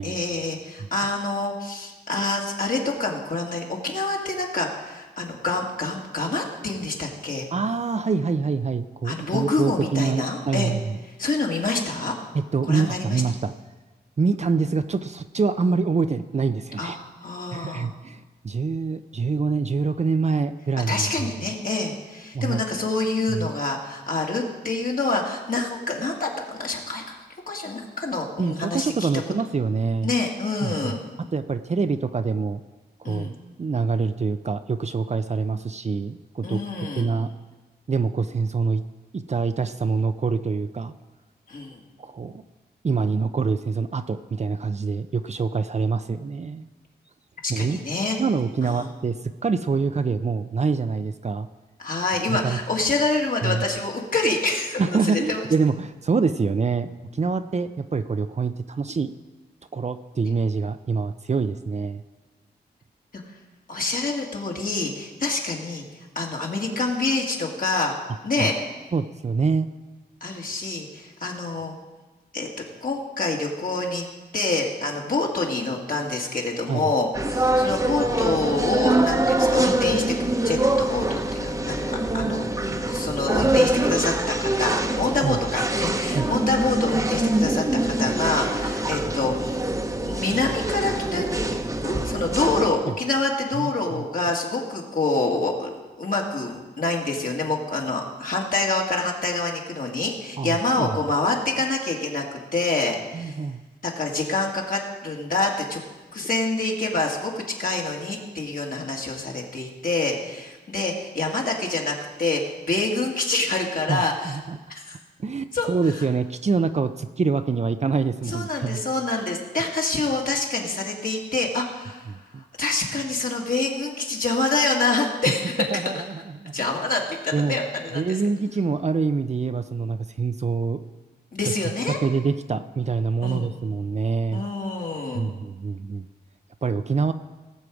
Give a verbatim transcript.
ええあの、あー、あれとかのご覧になり、沖縄ってなんか、あの、が、が、ガマって言うんでしたっけ？ああ、はいはいはいはい。こう、あの、防防空壕みたい防的な、な、えはいはいはい。え、そういうの見ました？えっと、ご覧に見ました、なりました？見ました。見たんですが、ちょっとそっちはあんまり覚えてないんですよね。あ、あじゅう、じゅうごねん、じゅうろくねんまえぐらあ、いなので、確かにね、ええ。でもなんか思い、そういうのね、があるっていうのは、なんか、なんだったかな、社会科の教科書なんかの、うん、うん、教科書とか話で聞いたこと。載ってますよね。ね、なんか、あとやっぱりテレビとかでも、うん、うん、こう、流れるというか、よく紹介されますし、こう、う独特ん、な、でもこう、戦争のい痛々しさも残るというか、うん。こう、今に残る戦争の後みたいな感じでよく紹介されますよね。もう確かにい今のね。沖縄ってすっかりそういう影もうないじゃないですか。はい、今だから、おっしゃられるまではい。私もうっかり忘れてまいやでも、した。そうですよね。沖縄ってやっぱりこう旅行に行って楽しいところっていうイメージが今は強いですね。おっしゃられる通り、確かに、あの、アメリカンビレッジとか、あ、あ、ね、そうですよね。あるし、あの、えっと、今回旅行に行って、あの、ボートに乗ったんですけれどはい。も、そのボートを、なんていうんですか、運転してく、ジェットボートっていうの、なんか、あの、その運転してくださった方、モーターはい。ボートか、ね、はい。モーターボートを運転してくださった方が、えっと、南から北に、その道路、はい。沖縄って道路がすごくこう、うまくないんですよね。もう、あの、反対側から反対側に行くのに、あ、山をこうはいはい。回っていかなきゃいけなくて、はいはい。だから時間かかるんだって直線で行けばすごく近いのにっていうような話をされていて、で、山だけじゃなくて、米軍基地があるから、そう、そうですよね。基地の中を突っ切るわけにはいかないですもんそうなんです、ね。そうなんです。って話を確かにされていて、あ、確かにその米軍基地邪魔だよなって、なんか、邪魔だって言ったらね、でも、あれなんですけど。米軍基地もある意味で言えば、そのなんか戦争がきっですよね。かけでできたみたいなものですもんうね。うんうんうんん。うん。やっぱり沖縄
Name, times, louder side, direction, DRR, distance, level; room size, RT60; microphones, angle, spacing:
voice 1, 0.0-7.5 9.0-10.7 11.2-12.1 12.7-13.2 16.8-17.9 20.9-27.2 27.5-29.1 30.0-31.0 33.0-33.3 36.4-37.1 41.5-41.8 47.4-48.2 48.6-48.9 51.8-55.4 63.7-65.9 66.2-67.9 68.2-68.6 70.2-71.7 72.3-72.5 72.8-74.1 74.3-80.2 80.4-82.5 82.9-89.6 90.0-95.7 96.0-103.4 103.8-105.8 106.1-114.4 114.8-115.0 115.5-116.0 118.3-122.1 122.6-126.0 126.5-128.2 131.3-132.0 133.2-133.5 134.3-135.3, left 3 dB, 50° left, 0 dB, 2.3 m, -26 dB
voice 2, 7.5-11.0 12.3-13.5 14.2-17.0 17.5-21.3 22.3-22.6 23.3-23.5 28.4-30.1 30.6-30.9 31.3-32.6 33.0-33.3 33.6-36.6 37.0-37.3 37.9-38.8 39.1-40.9 42.0-42.4 42.8-46.6 47.5-47.8 48.2-51.5 52.3-52.6 53.4-53.6 54.8-59.1 59.7-62.0 68.4-68.5 68.9-69.7 76.7-76.9 85.2-85.4 86.1-86.3 92.9-93.0 93.5-94.0 100.4-100.9 103.1-103.6 113.9-114.6 115.2-118.8 122.1-122.4 125.3-125.4 125.7-126.7 127.3-127.6 127.9-130.8 131.9-134.4 135.1-136.1 136.6-137.1, right 4 dB, 40° right, 10 dB, 0.5 m, -25 dB
sound 1, 77.1-92.7, right 1 dB, 20° right, 1.0 m, -24 dB
18.5 x 7.5 x 4.8 m, 1.2 s
cardioid pair, 75°, 18 cm